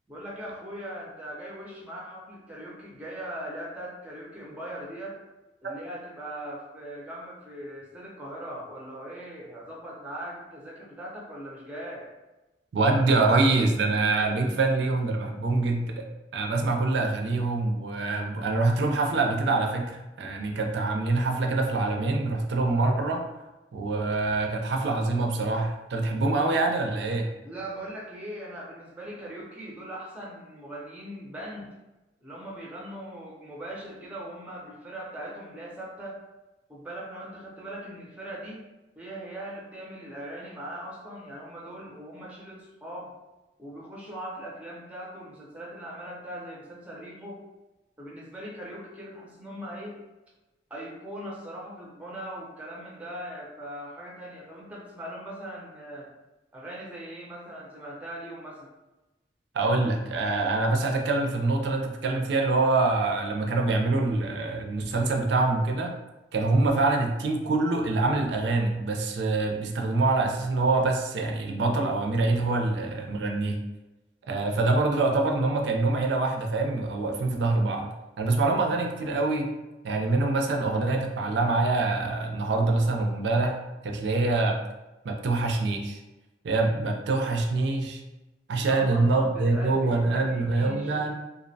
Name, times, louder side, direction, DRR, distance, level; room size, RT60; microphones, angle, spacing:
voice 1, 0.1-5.2 5.6-12.1 27.4-31.8 32.2-36.2 36.7-38.6 39.0-43.1 43.6-47.4 48.0-50.0 50.7-56.1 56.5-58.7 88.6-91.0, right 1 dB, 10° right, -4 dB, 0.4 m, -40 dB
voice 2, 12.7-16.0 16.3-23.2 23.7-27.3 59.5-66.0 66.3-73.6 74.3-77.9 78.2-79.5 79.8-83.6 83.8-84.6 85.0-86.0 86.4-88.0 88.5-91.1, right 3 dB, 70° right, 3 dB, 0.4 m, -25 dB
2.5 x 2.0 x 2.6 m, 1.1 s
head